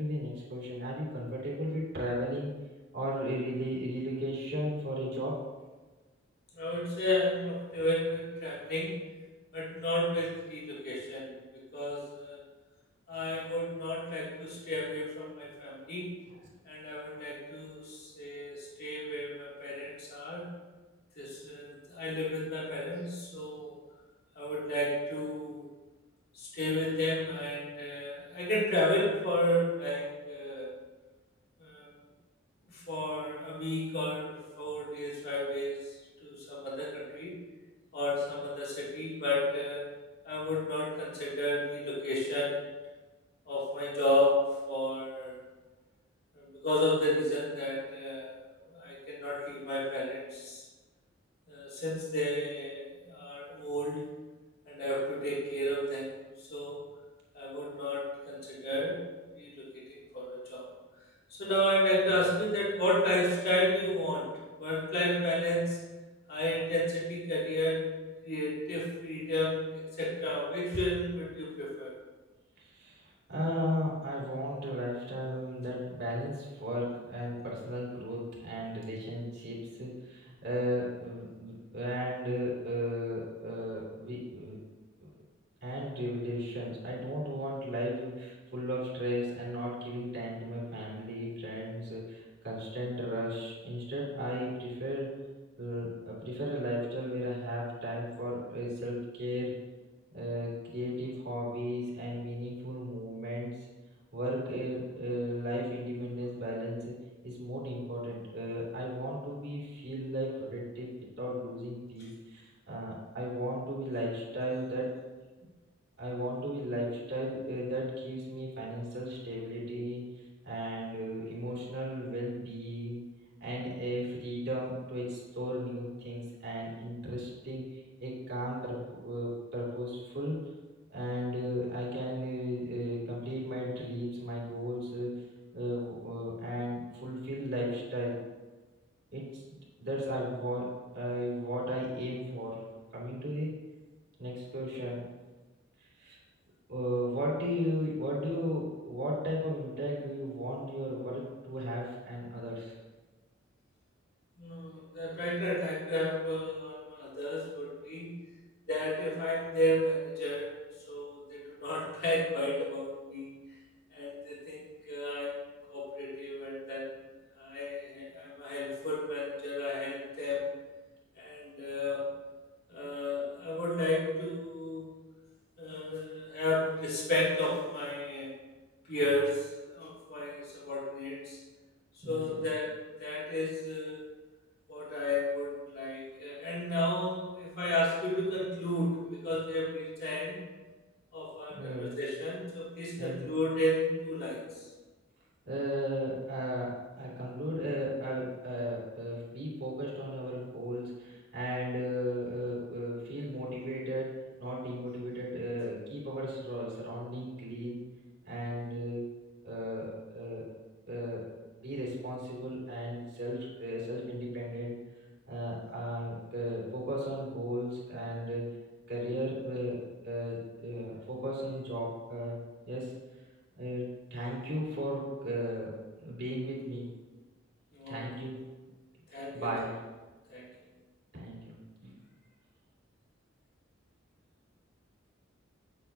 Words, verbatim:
The next question: are you comfortable with traveling or rele- relocation for a job? I would say I'm comfortable with traveling, but not with relocation because uh, I would not like to stay away from my family, and I would like to say, stay where my parents are. This uh, I live with my parents, so I would like to stay with them, and uh, I can travel for like. Uh, um, for a week or four days, five days to some other country or some other city, but uh, I would not consider relocation of my job for because of the reason that uh, I cannot leave my parents uh, since they are old and I have to take care of them. So I would not consider relocating for a job. So now I'd like to ask you that what lifestyle do you want? Work-life balance, high-intensity career, creative freedom, et cetera. Which one would you prefer? Uh, I want a lifestyle that balance work and personal growth and relationships, uh, and uh, uh, we, and revolutions. I don't want life full of stress and not giving time to my family, friends, constant rush. Instead, I prefer uh, prefer a lifestyle where I have time for uh, self care, uh, creative hobbies and meaningful movements. Work uh, uh, life independence balance is more important. uh, I want to be feel like productive without losing peace. uh, i want to be lifestyle that I want to be lifestyle uh, that gives me financial stability and uh, emotional well-being and a freedom to explore new things and interesting, a calm, purpo- uh, purposeful, and uh, I can uh, uh, complete my dreams, my goals, uh, uh, w- uh, and fulfill lifestyle. It's that's I want, uh, what I aim for. Coming to the next question. Uh, what do you what do you what type of impact do you want your work to have and others? Mm, the impact I'd like to have uh, on others would be that if I'm their manager, so they do not backbite about me and they think uh, I'm cooperative and then I am a helpful manager, I help them and uh, uh, I would like to uh, have respect of my peers, of my subordinates. So Yes. that that is uh, what I would like. And now, if I ask you to conclude, because we have reached the end of our Uh, conversation, so please then conclude in two lines. uh, uh, I conclude, uh, uh, uh, uh, be focused on our goals and uh, uh, uh, feel motivated, not demotivated. Uh, keep our sur- surrounding clean and uh, uh, uh, uh, be responsible and self uh, self independent. Uh, uh, uh, focus on goals and uh, career. Uh, uh, uh, focus on job. Uh, yes. Uh, Thank you for uh, being with me. Thank Okay. you. Thank you. Bye. Thank you. Thank you. Thank you.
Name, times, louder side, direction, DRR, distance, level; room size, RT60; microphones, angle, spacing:
voice 1, 0.0-2.5 2.9-5.4 16.3-16.4 72.6-84.6 85.0-85.1 85.6-95.1 95.6-99.6 100.1-103.6 104.1-106.9 107.2-110.9 111.2-114.9 116.0-120.0 120.4-123.0 123.4-130.4 130.9-135.1 135.5-138.2 139.1-139.4 139.8-142.7 142.9-143.5 144.2-145.1 146.0-146.2 146.7-152.8 182.0-182.4 191.5-191.9 193.0-193.3 195.4-207.8 208.2-209.0 209.4-210.5 210.9-211.3 211.5-214.8 215.3-218.5 218.9-222.4 222.7-222.9 223.6-223.8 224.1-226.9 227.9-228.4 229.1-229.8 231.1-231.5 231.8-232.0, equal, 55° right, -5 dB, 2.5 m, -36 dB
voice 2, 6.5-8.9 9.5-12.4 13.1-16.1 16.7-20.4 21.2-23.8 24.4-25.7 26.3-30.7 31.6-31.9 32.7-35.8 36.2-37.3 37.9-39.8 40.2-42.7 43.5-44.4 44.7-45.4 46.3-50.6 51.5-54.0 54.7-56.1 56.4-56.8 57.3-59.0 59.4-60.7 61.3-64.3 64.6-65.8 66.3-67.8 68.2-71.9 154.4-158.1 158.7-160.5 160.9-163.3 163.9-164.6 164.9-165.4 165.7-166.9 167.4-170.5 171.2-172.0 172.7-174.9 175.6-178.3 178.9-181.4 182.1-182.7 183.0-184.0 184.7-190.4 191.1-194.4 227.7-228.0 229.1-229.5 230.3-230.5, left 1 dB, 50° left, -5 dB, 2.4 m, -32 dB
8.4 x 7.8 x 2.7 m, 1.2 s
head